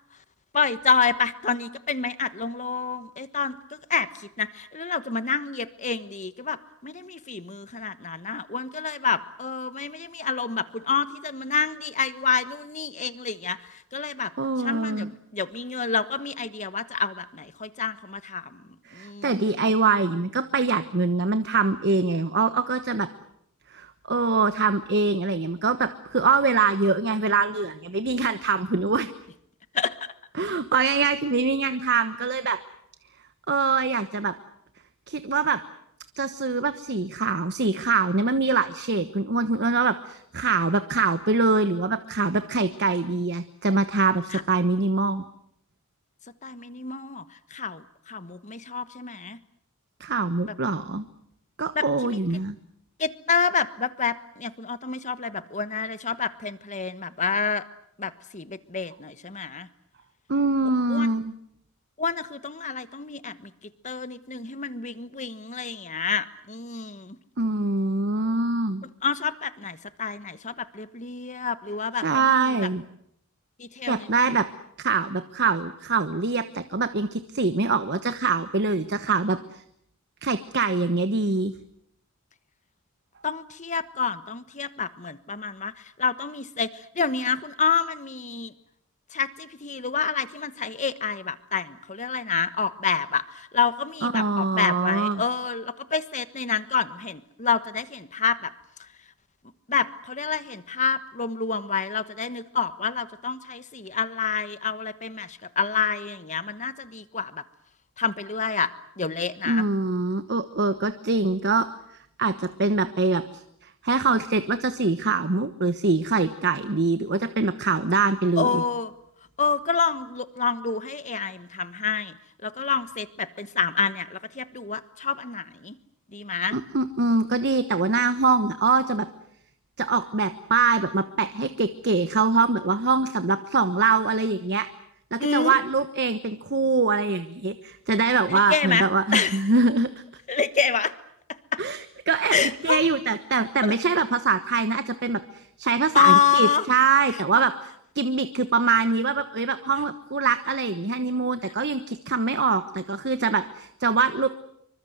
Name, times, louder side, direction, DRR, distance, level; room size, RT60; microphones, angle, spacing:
voice 1, 0.5-14.3 14.6-18.6 18.9-19.6 29.7-30.1 44.3-44.4 46.4-47.2 47.5-49.4 50.5-50.6 51.7-52.2 53.0-57.6 58.0-59.7 60.9-61.1 62.0-63.5 63.8-67.2 69.0-72.7 73.6-74.3 83.2-88.5 89.1-98.5 98.8-98.9 99.7-107.4 108.0-108.7 109.0-109.6 118.4-118.9 119.4-122.2 122.4-125.8 126.1-126.6 135.2-135.6 138.3-138.9 139.1-139.4 140.3-140.9 141.5-141.6 142.3-142.8 143.6-143.7 145.9-146.7 147.1-147.2, left 6 dB, 35° left, 13 dB, 1.2 m, -27 dB
voice 2, 14.4-15.1 18.9-23.1 23.7-29.1 30.3-32.6 33.5-34.3 35.1-35.6 36.2-45.2 50.0-51.1 51.6-52.5 60.3-61.3 67.4-68.8 72.0-72.8 73.9-74.5 74.8-79.6 80.2-81.5 94.0-95.2 109.5-111.7 112.2-113.4 113.8-118.6 126.5-129.1 129.8-134.7 135.1-139.9 141.6-141.8 142.1-147.5 147.9-154.3, right 4 dB, 50° right, 11 dB, 1.1 m, -23 dB
26.5 x 24.5 x 8.0 m, 0.73 s
head